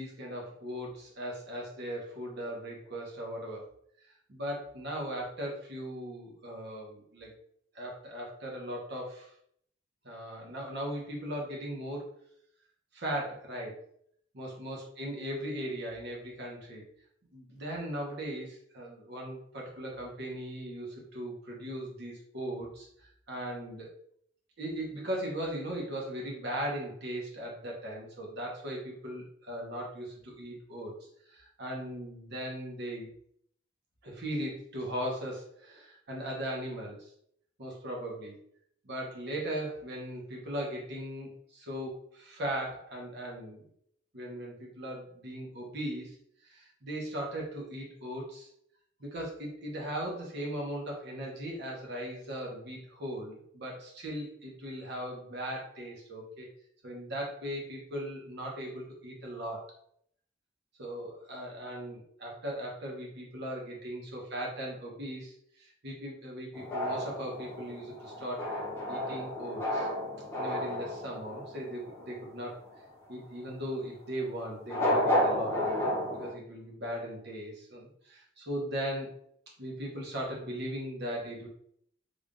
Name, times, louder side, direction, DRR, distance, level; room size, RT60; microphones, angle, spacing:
voice 1, 0.0-3.7 4.3-7.3 7.7-9.3 10.0-12.1 12.9-13.8 14.3-16.8 17.3-23.9 24.6-30.9 31.3-33.1 34.0-37.1 37.6-38.4 38.8-41.3 41.7-41.9 42.1-43.6 44.1-46.1 46.4-48.5 49.0-56.5 56.8-59.7 60.8-65.2 65.6-68.5 68.9-69.9 70.3-72.6 73.1-75.6 76.1-79.2 79.6-81.5, right 1 dB, 60° right, -1 dB, 1.1 m, -38 dB
sound 1, 66.5-72.3 74.6-76.3, equal, 15° left, 0.9 m, -32 dB
3.5 x 2.4 x 3.6 m, 0.67 s
head